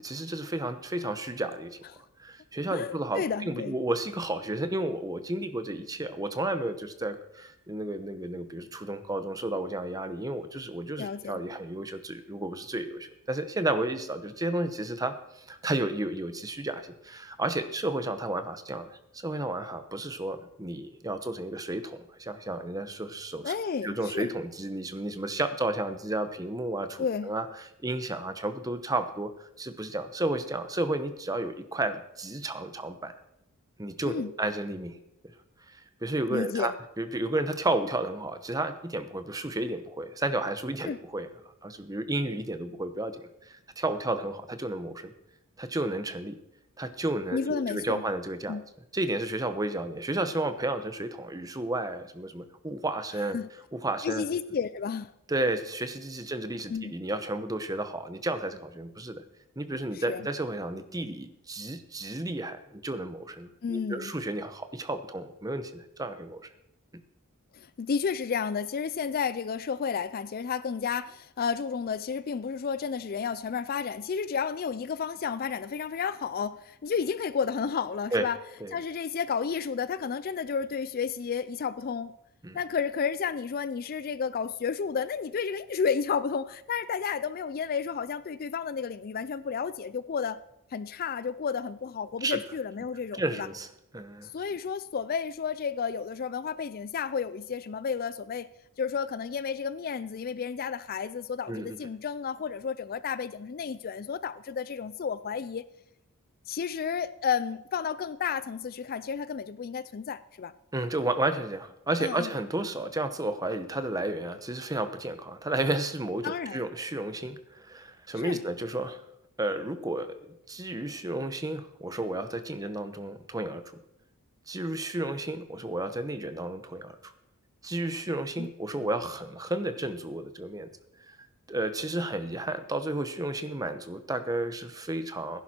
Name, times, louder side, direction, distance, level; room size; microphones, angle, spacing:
voice 1, 0.0-1.8 2.2-23.5 23.8-33.1 33.8-35.0 35.2-35.3 35.7-36.7 37.0-45.1 45.6-46.4 46.8-48.6 48.9-53.4 53.7-54.2 55.3-59.2 59.6-66.5 78.1-78.3 78.6-78.8 82.4-82.6 92.2-92.4 93.2-93.7 93.9-94.3 101.5-101.8 110.7-119.0 119.4-120.2 120.5-123.6 124.5-127.1 127.6-130.7 131.1-131.2 131.5-135.4, right 1 dB, 15° right, 0.9 m, -32 dB
voice 2, 2.7-3.8 11.0-11.4 23.4-24.3 27.0-27.3 34.1-34.3 36.3-36.7 40.9-41.0 47.3-48.0 48.5-48.6 53.3-53.5 54.0-55.1 56.7-56.9 59.9-60.3 63.6-64.1 67.5-78.4 78.7-82.1 82.5-90.4 90.7-93.5 94.2-98.5 98.8-105.6 106.5-110.5 112.0-112.3 116.2-116.6 118.2-118.4 128.4-128.5, left 6 dB, 40° left, 0.4 m, -32 dB
16.0 x 10.5 x 4.4 m
head